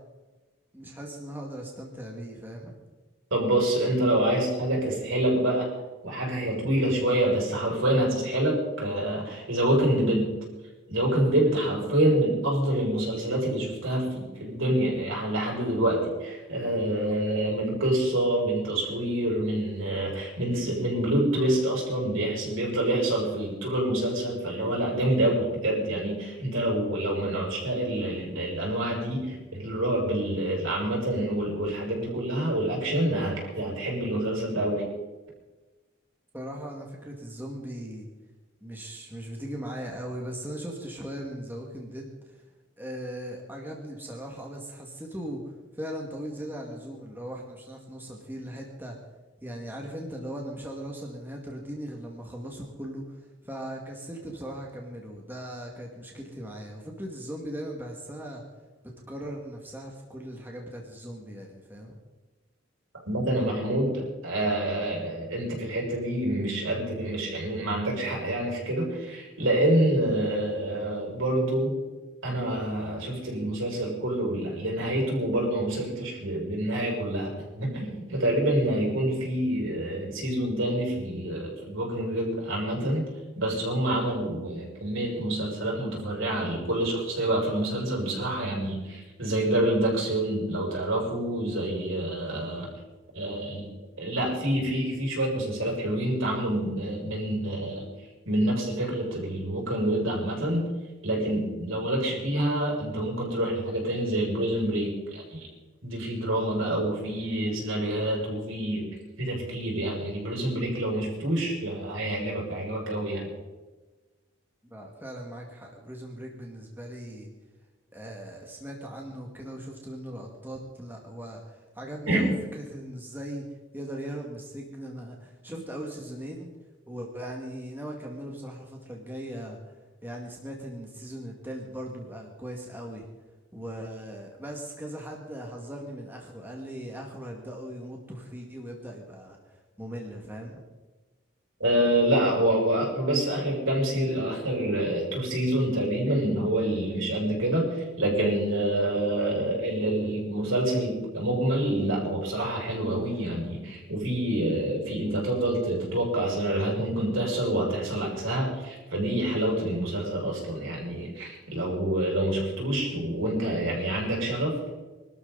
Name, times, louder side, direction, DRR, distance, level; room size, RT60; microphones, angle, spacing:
voice 1, 0.7-2.7 36.3-38.1 38.6-42.4 42.8-49.0 49.4-58.4 59.1-62.0 114.6-117.3 117.9-123.4 123.7-126.5 126.9-129.6 130.0-133.1 133.5-139.4 139.8-140.6, equal, 10° right, 0 dB, 2.2 m, -39 dB
voice 2, 3.3-5.7 6.0-10.3 10.9-34.8 63.1-71.7 72.2-83.0 83.3-92.7 93.1-97.9 98.2-100.7 101.0-105.5 105.8-108.9 109.2-113.3 122.0-122.3 141.6-164.7, right 1 dB, 80° right, -2 dB, 6.3 m, -27 dB
24.5 x 13.0 x 4.1 m, 1.2 s
head